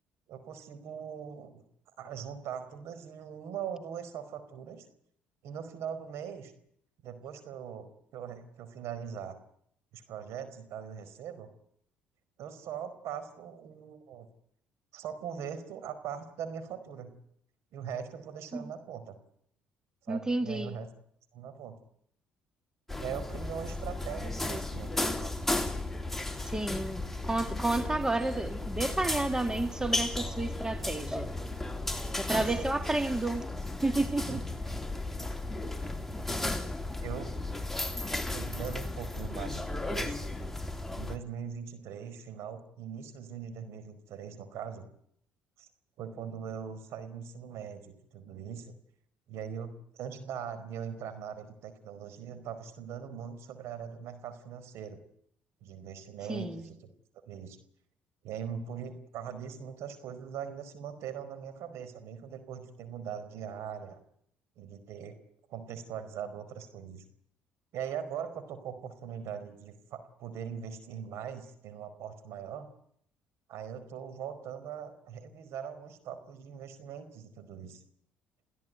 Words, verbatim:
Eu consigo ah, juntar todas em uma ou duas só faturas e no final do mês, depois que eu, que eu, re- que eu finalizar os projetos e tal, eu recebo, eu só passo o, só converto a parte da minha fatura. E o resto eu vou deixando na conta, sabe? E aí o Entendi. resto eu vou deixando na conta. E aí eu criei uma estratégia para isso, né? Sim. Conta, conta agora detalhadamente sobre essa sua estratégia. É para ver se eu aprendo. Eu, voltando um pouco mais atrás, em dois mil e vinte e três, final, iníciozinho de dois mil e vinte e três, no caso, foi quando eu saí do ensino médio e tudo isso. E aí, eu, antes da, de eu entrar na área de tecnologia, eu estava estudando muito sobre a área do mercado financeiro, de investimentos e Sim. tudo sobre isso. E aí, por, por causa disso, muitas coisas ainda se manteram na minha cabeça, mesmo depois de ter mudado de área e de ter contextualizado outras coisas. E aí, agora que eu estou com a oportunidade de fa- poder investir mais, ter um aporte maior, aí eu estou voltando a revisar alguns tópicos de investimentos e tudo isso.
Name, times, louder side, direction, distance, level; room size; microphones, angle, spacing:
voice 1, 0.3-1.6 2.0-4.9 5.4-6.5 7.0-9.3 9.9-11.5 12.4-14.3 14.9-17.1 17.7-19.1 20.0-20.9 21.3-21.8 23.0-25.3 32.3-32.7 34.3-34.4 37.0-37.3 38.3-40.3 40.9-44.9 45.6-45.7 46.0-48.7 49.3-55.0 55.6-56.8 57.3-57.6 58.2-64.0 64.6-65.2 65.5-67.0 67.7-72.7 73.5-77.8, right 8 dB, 70° right, 4.5 m, -41 dB
voice 2, 20.1-20.8 26.4-31.3 32.2-33.5 33.8-34.4 56.3-56.7, right 2 dB, 15° right, 2.2 m, -31 dB
sound 1, 22.9-41.2, left 2 dB, 5° left, 3.3 m, -35 dB
29.5 x 16.5 x 9.4 m
hypercardioid pair, 65°, 5 cm